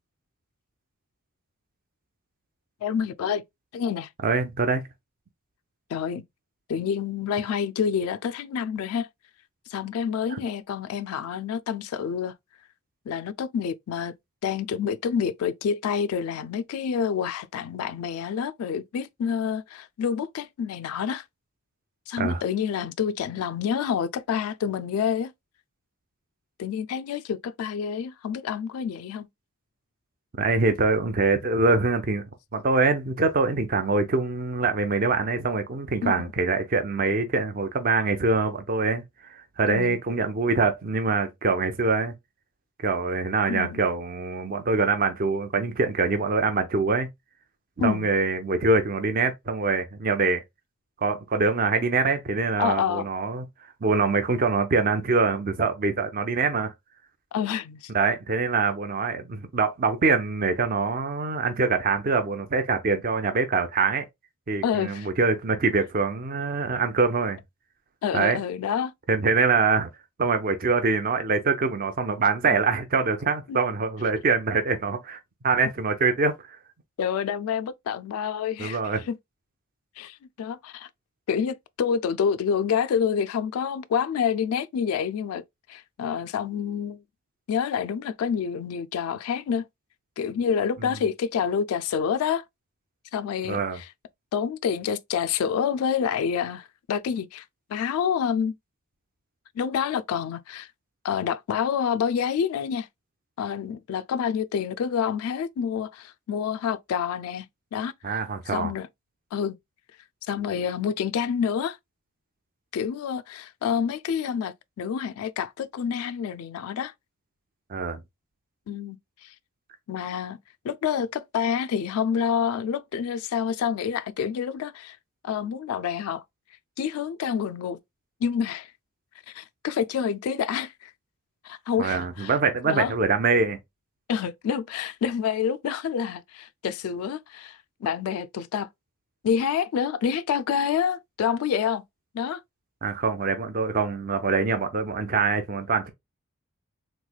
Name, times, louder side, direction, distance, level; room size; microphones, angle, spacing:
voice 1, 2.8-3.4 3.7-4.1 5.9-6.2 6.7-9.1 9.7-12.3 13.1-14.1 14.4-21.2 22.1-25.3 26.6-29.3 36.0-36.3 39.7-40.0 43.5-43.8 47.8-48.1 52.6-53.1 57.3-57.9 64.6-65.1 68.0-68.9 73.5-73.6 77.0-78.8 79.1-79.2 80.0-80.9 81.3-85.4 85.7-87.0 87.5-89.7 90.2-92.4 93.1-93.9 94.3-97.4 97.7-98.5 99.6-100.7 101.0-102.9 103.4-107.5 107.7-107.9 108.5-108.9 109.3-109.6 110.3-111.8 112.7-116.9 118.7-119.3 119.9-120.4 120.6-125.0 125.2-126.2 126.8-127.8 128.2-128.7 129.3-130.9 131.4-132.3 132.6-132.9 134.1-138.7 139.2-141.8 142.1-142.4, left 7 dB, 80° left, 0.3 m, -28 dB
voice 2, 4.2-4.9 10.3-10.4 22.2-22.4 30.4-32.3 32.5-42.1 42.8-47.1 47.8-50.4 51.0-56.7 57.9-64.0 64.5-67.4 68.1-68.4 69.1-69.9 70.2-76.6 78.6-79.0 90.8-90.9 93.5-93.8 108.0-108.7 117.7-118.0 131.8-133.6 142.8-145.9, right 4 dB, 40° right, 0.5 m, -24 dB
3.4 x 3.1 x 2.2 m
head